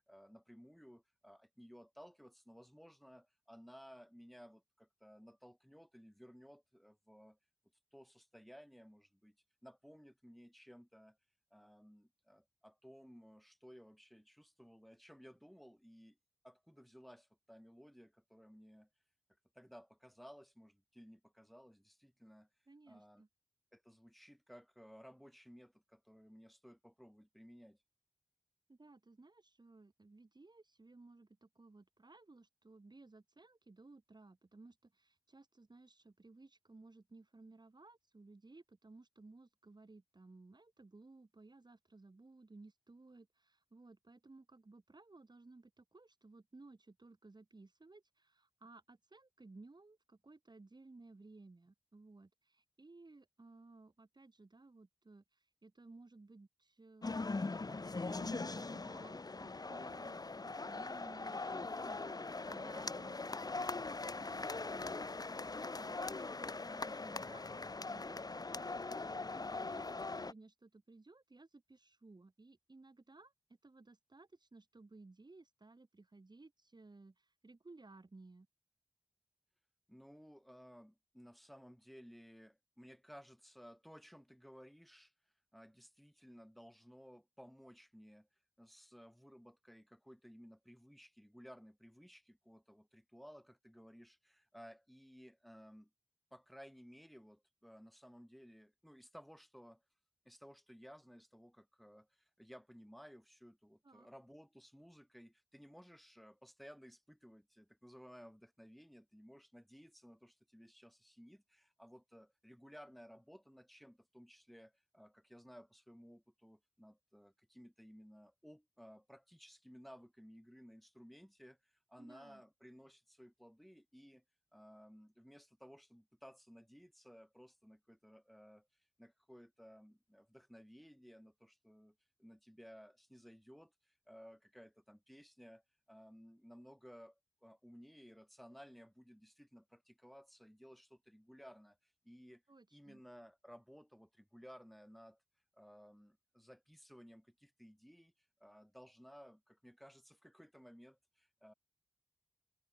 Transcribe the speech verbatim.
э, напрямую э, от нее отталкиваться, но, возможно, она меня вот как-то натолкнет или вернет в, вот в то состояние, может быть, напомнит мне чем-то э, о том, что я вообще чувствовал и о чем я думал, и откуда взялась вот та мелодия, которая мне как-то тогда показалась, может быть, или не показалась. Действительно, а, Конечно. это звучит как а, рабочий метод, который мне стоит попробовать применять. Да, ты знаешь, э, введи себе, может быть, такое вот правило, что без оценки до утра, потому что часто, знаешь, э, привычка может не формироваться у людей, потому что мозг говорит там, это глупо, я завтра забуду, не стоит. Вот, поэтому как бы правило должно быть такое, что вот ночью только записывать, а оценка днем в какое-то отдельное время. Вот. И а, опять же, да, вот э, это может быть э, отдельные песни, отдельные сегодня что-то придет, я запишу. И иногда этого достаточно, чтобы идеи стали приходить э, регулярнее. Ну, а, на самом деле, мне кажется, то, о чем ты говоришь, а, действительно должно помочь мне с выработкой какой-то именно привычки, регулярной привычки, какого-то вот ритуала, как ты говоришь. А, И, ам, по крайней мере, вот а, на самом деле, ну, из того, что из того, что я знаю, из того, как э, я понимаю всю эту вот э, Так. работу с музыкой, ты не можешь э, постоянно испытывать э, так называемое вдохновение, ты не можешь надеяться на то, что тебя сейчас осенит, а вот э, регулярная работа над чем-то, в том числе, э, как я знаю по своему опыту, над э, какими-то именно оп- э, практическими навыками игры на инструменте, Да. она приносит свои плоды, и ам, вместо того, чтобы пытаться надеяться просто на какой-то э, на какое-то вдохновение, на то, что на тебя снизойдет э, какая-то там песня, ам, намного а, умнее и рациональнее будет действительно практиковаться и делать что-то регулярно. И Точно. именно работа вот регулярная над ам, записыванием каких-то идей а, должна, как мне кажется, в какой-то момент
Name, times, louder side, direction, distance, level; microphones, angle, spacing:
voice 1, 0.0-7.4 7.9-9.4 9.6-11.2 11.5-16.2 16.4-18.9 19.5-22.5 22.9-23.2 23.7-27.8 79.9-85.1 85.5-88.3 88.6-95.9 96.3-99.8 100.2-124.2 124.5-128.7 129.0-142.4 142.7-145.2 145.5-148.1 148.4-151.5, equal, ahead, 4.3 m, -58 dB
voice 2, 22.7-23.3 28.7-57.2 57.5-62.1 62.4-73.3 73.6-78.5 103.8-104.1 122.0-122.4 142.5-143.0, right 3 dB, 65° right, 1.6 m, -59 dB
sound 1, 57.0-70.3, left 3 dB, 55° left, 0.6 m, -41 dB
wide cardioid pair, 45°, 8 cm